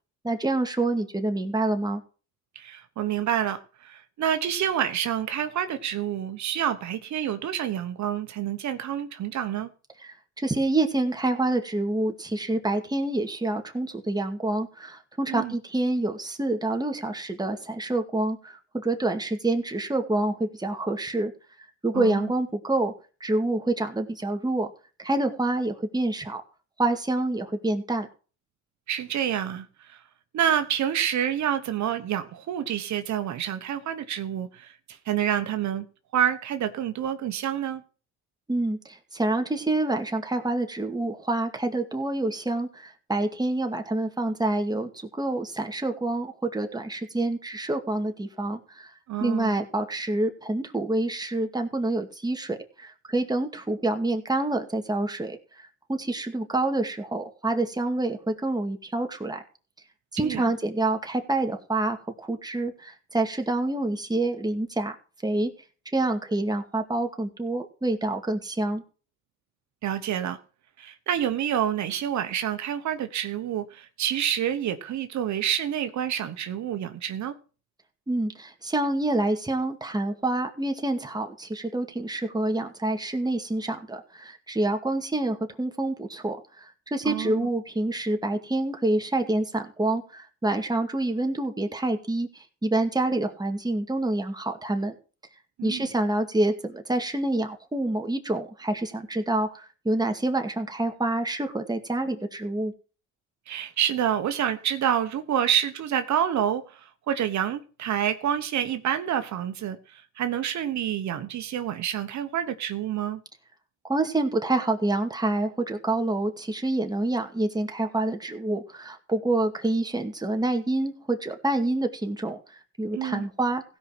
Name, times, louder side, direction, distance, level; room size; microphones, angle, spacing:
voice 1, 0.2-2.0 10.0-21.3 21.8-22.9 23.2-24.7 25.0-26.4 26.8-28.1 38.5-48.9 49.2-55.4 55.9-59.4 60.1-65.0 65.2-65.5 65.9-68.8 78.1-95.0 95.6-102.7 113.9-122.4 122.8-123.6, right 2 dB, 15° right, 2.2 m, -27 dB
voice 2, 2.5-9.7 15.3-15.5 21.9-22.2 28.9-30.0 30.3-35.8 36.1-37.8 49.1-49.5 60.2-60.5 69.8-70.4 70.8-77.3 87.0-87.5 95.6-95.9 103.5-113.2 122.9-123.3, right 10 dB, 65° right, 1.1 m, -28 dB
16.0 x 5.5 x 6.0 m
cardioid pair, 90°, 30 cm